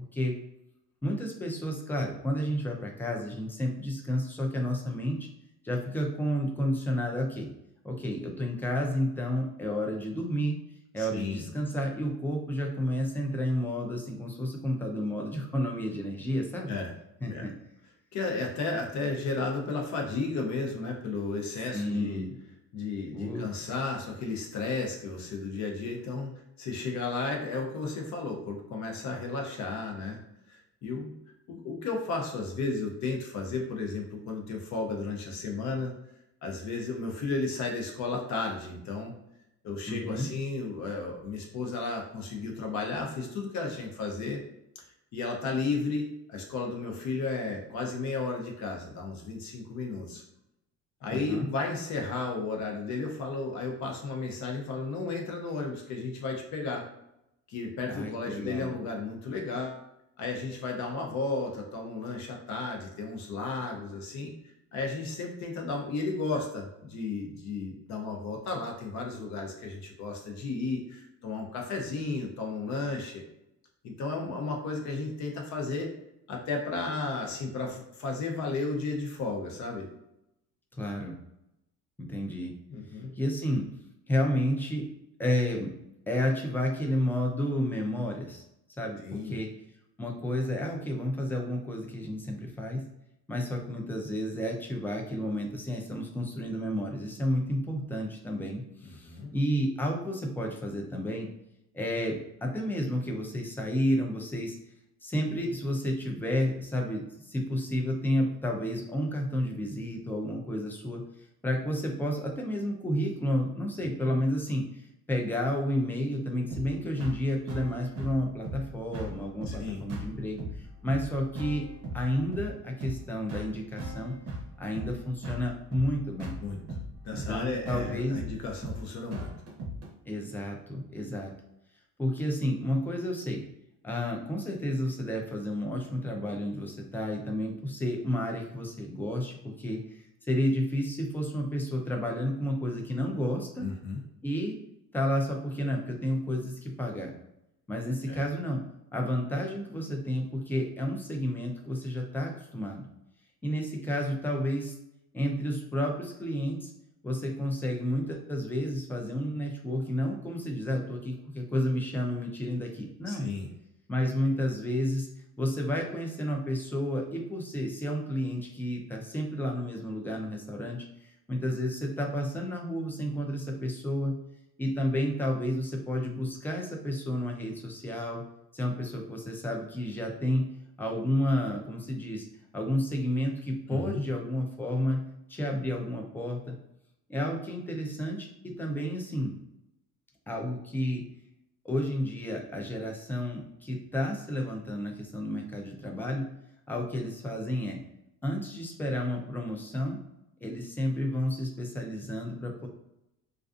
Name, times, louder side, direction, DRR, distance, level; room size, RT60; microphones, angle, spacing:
voice 1, 1.0-5.2 5.6-7.5 7.8-10.6 10.9-16.8 17.2-17.5 21.7-22.4 23.1-23.5 39.9-40.3 51.1-51.5 57.9-58.7 80.8-81.1 82.0-82.5 83.2-83.7 84.1-84.8 85.2-85.7 86.1-88.4 88.8-89.5 90.0-92.8 93.3-101.3 101.7-104.6 105.0-111.0 111.4-114.8 115.1-121.7 121.9-124.2 124.6-126.4 127.3-128.2 130.1-131.3 132.0-133.4 133.8-143.7 144.2-144.6 144.9-147.1 147.7-148.6 148.9-152.9 153.4-154.7 155.1-156.7 157.0-163.3 163.9-165.1 165.4-174.1 174.6-178.2 178.5-180.4 180.8-182.2 182.5-185.0 185.3-186.6 187.1-189.3 190.3-191.0 191.6-196.2 196.7-197.8 198.2-200.0 200.4-202.7, equal, 5° left, 0 dB, 0.3 m, -31 dB
voice 2, 11.0-11.4 16.7-16.9 17.2-17.4 18.1-22.3 22.7-26.3 26.6-30.2 30.5-31.1 31.5-35.9 36.4-39.1 39.6-44.4 45.1-50.2 51.0-56.8 57.5-59.8 60.2-64.3 64.7-73.2 73.8-75.9 76.3-79.9 82.7-83.1 89.0-89.4 98.8-99.3 114.0-114.1 119.5-119.8 126.4-126.6 127.0-129.3 143.6-144.0 148.1-148.2 163.1-163.5 183.7-184.0, left 3 dB, 60° left, 2 dB, 0.6 m, -33 dB
sound 1, 116.5-129.9, right 1 dB, 45° right, 0.6 m, -39 dB
2.4 x 2.4 x 2.4 m, 0.83 s
cardioid pair, 130°, 33 cm